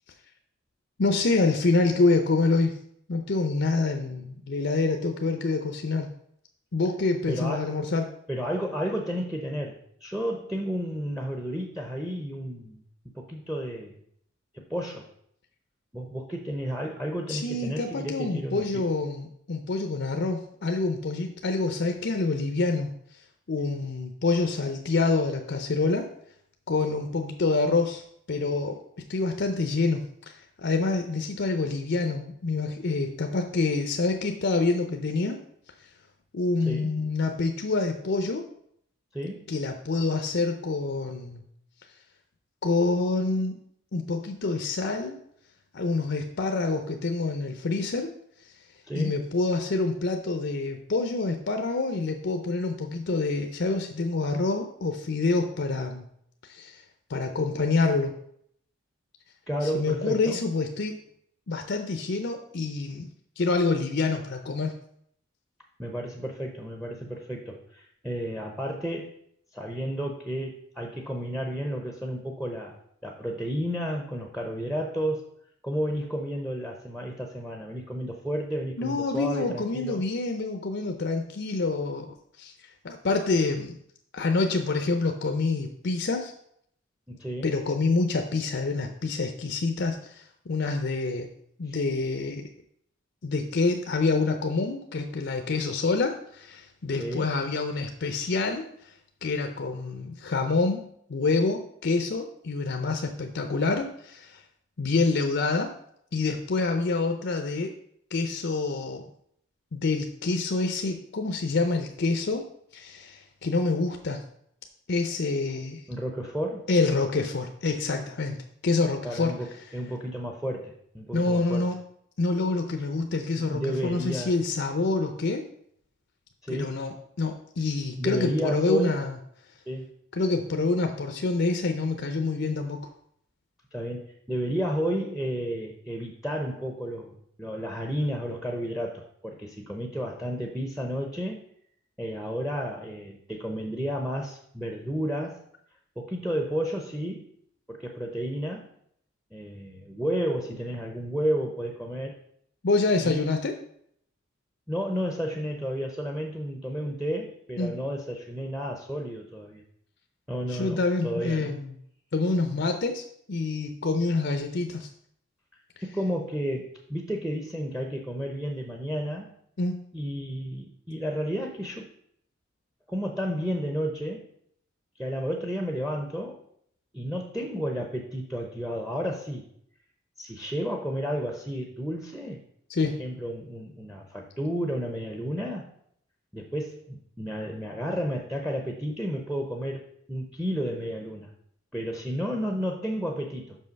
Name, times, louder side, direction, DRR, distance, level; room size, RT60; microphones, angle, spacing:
voice 1, 1.0-2.7 3.1-6.1 6.7-8.1 17.3-22.9 23.5-26.1 26.7-28.8 29.1-35.4 36.3-38.4 39.5-41.4 42.6-43.6 43.9-45.2 45.7-48.1 48.9-56.1 56.4-56.8 57.1-58.1 59.6-61.0 61.5-63.1 63.4-64.7 78.8-82.1 82.4-82.5 82.8-83.8 84.1-86.3 87.4-91.3 91.6-92.5 93.2-98.7 99.2-104.4 104.8-105.7 106.1-107.7 108.1-109.0 109.7-112.4 112.7-114.2 114.9-115.8 116.7-119.3 121.1-121.8 122.2-125.4 126.5-129.1 130.2-132.8 152.6-153.5 157.6-157.7 160.5-161.7 162.1-164.9 169.6-169.8 182.7-183.0, left 3 dB, 60° left, 5 dB, 0.6 m, -27 dB
voice 2, 7.3-7.8 8.3-12.8 13.1-13.9 14.5-15.1 15.9-18.8 36.7-36.9 39.1-39.5 48.9-49.2 59.5-60.4 65.8-69.2 69.5-80.0 87.1-87.5 91.7-91.8 97.0-97.3 115.9-116.7 119.0-121.7 123.4-124.3 126.4-126.7 128.0-129.0 129.7-129.9 133.7-141.4 142.0-145.4 146.0-147.2 147.7-148.7 149.3-152.2 153.0-153.3 154.7-159.6 160.3-161.5 165.8-169.3 169.9-171.9 172.9-174.2 175.0-176.4 176.9-179.5 180.2-182.4 183.0-185.7 186.3-191.3 191.7-193.6, equal, 5° right, 2 dB, 0.7 m, -32 dB
5.9 x 5.5 x 5.2 m, 0.69 s
head